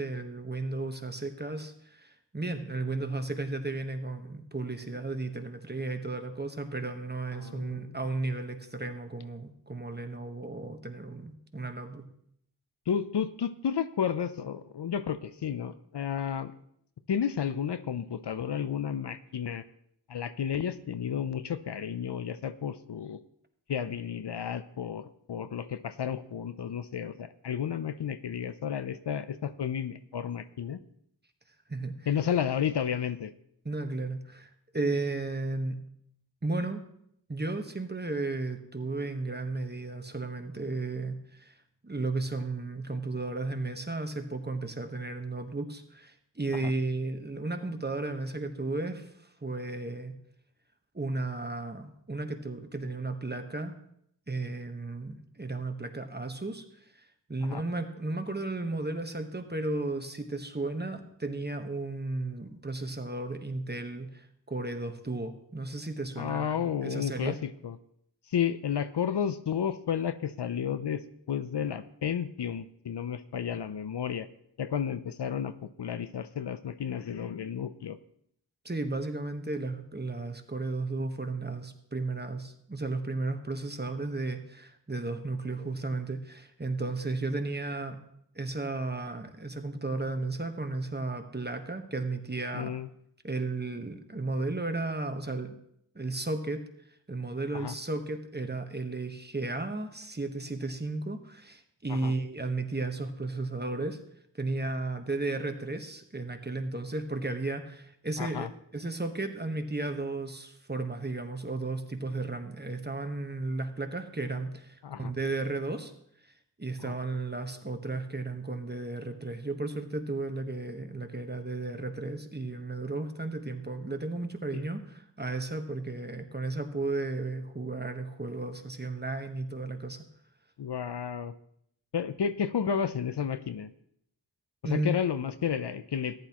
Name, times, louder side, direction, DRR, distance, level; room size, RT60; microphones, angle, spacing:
voice 1, 0.0-12.1 31.7-32.1 33.6-35.7 36.4-36.8 37.3-41.6 41.8-50.1 50.9-53.8 54.3-56.6 56.9-67.4 78.6-88.0 88.3-92.7 93.2-95.6 95.9-96.6 97.1-104.0 104.3-108.5 108.7-115.9 116.6-130.0 134.6-134.9, right 2 dB, 20° right, 6 dB, 1.3 m, -34 dB
voice 2, 7.4-7.9 12.9-16.5 17.1-19.6 20.1-23.2 23.7-30.8 32.1-33.3 46.5-46.7 57.5-57.6 66.2-67.8 68.3-74.3 74.6-78.0 92.5-92.9 97.5-97.7 101.9-102.1 108.2-108.5 114.8-115.1 116.9-117.0 130.6-131.3 131.9-133.7 134.6-136.2, left 8 dB, 65° left, 12 dB, 0.6 m, -32 dB
14.5 x 10.5 x 3.0 m, 0.71 s
cardioid pair, 40°, 45 cm